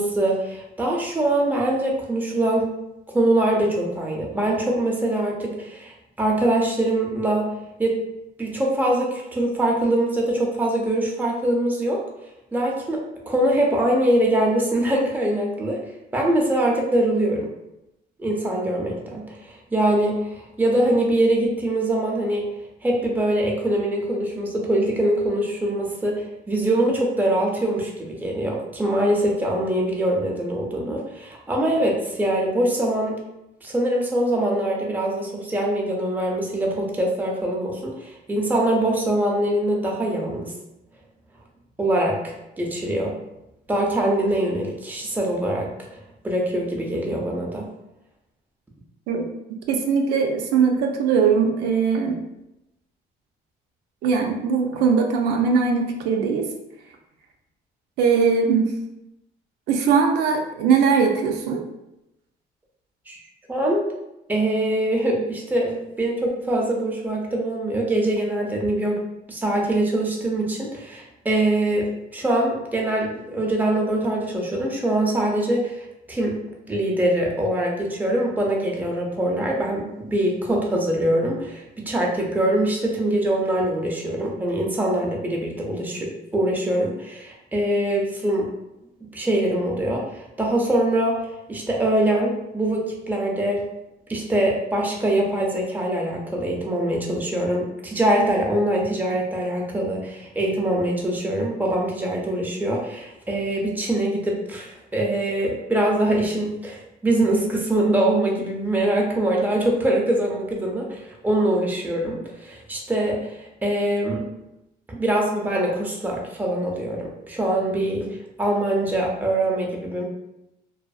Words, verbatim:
Daha şu an bence konuşulan konular da çok aynı. Ben çok mesela artık arkadaşlarımla çok fazla kültür farklılığımız ya da çok fazla görüş farklılığımız yok. Lakin konu hep aynı yere gelmesinden kaynaklı. Ben mesela artık darılıyorum insan görmekten. Yani ya da hani bir yere gittiğimiz zaman hani hep bir böyle ekonominin konuşulması, politikanın konuşulması vizyonumu çok daraltıyormuş gibi geliyor. Ki maalesef ki anlayabiliyorum neden olduğunu. Ama evet yani boş zaman sanırım son zamanlarda biraz da sosyal medyanın vermesiyle podcastlar falan olsun. İnsanlar boş zamanlarını daha yalnız olarak geçiriyor. Daha kendine yönelik, kişisel olarak bırakıyor gibi geliyor bana da. Kesinlikle sana katılıyorum. Ee, yani bu konuda tamamen aynı fikirdeyiz. Ee, şu anda neler yapıyorsun? Şu an ee, işte benim çok fazla boş vaktim olmuyor. Gece genelde New York saatiyle çalıştığım için ee, şu an genel önceden laboratuvarda çalışıyordum. Şu an sadece team lideri olarak geçiyorum. Bana geliyor raporlar. Ben bir kod hazırlıyorum. Bir chart yapıyorum. İşte tüm gece onlarla uğraşıyorum. Hani insanlarla birebir de uğraşıyorum. Ee, Zoom şeylerim oluyor. Daha sonra işte öğlen bu vakitlerde işte başka yapay zeka ile alakalı eğitim almaya çalışıyorum. Ticaretle, online ticaretle alakalı eğitim almaya çalışıyorum. Babam ticarete uğraşıyor. Ee, bir Çin'e gidip e, biraz daha işin business kısmında olma gibi bir merakım var. Daha çok para kazanmak adına onunla uğraşıyorum. İşte e, biraz mı ben de kurslar falan alıyorum. Şu an bir Almanca öğrenme gibi bir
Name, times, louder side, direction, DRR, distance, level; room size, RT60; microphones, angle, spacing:
voice 1, 0.0-2.7 3.1-7.5 7.8-8.0 8.4-12.0 12.5-15.8 16.1-17.5 18.2-22.5 22.8-33.2 33.6-40.5 41.8-43.2 43.7-47.7 63.1-63.2 63.5-63.8 64.3-69.0 69.3-75.8 76.1-76.4 76.7-88.5 89.1-93.6 94.1-114.2 114.9-120.0, right 1 dB, 10° right, -1 dB, 0.5 m, -23 dB
voice 2, 49.5-52.2 54.0-56.5 58.0-58.6 59.7-61.6, right 5 dB, 80° right, 2 dB, 0.4 m, -20 dB
2.5 x 2.3 x 2.3 m, 0.88 s
cardioid pair, 110°, 17 cm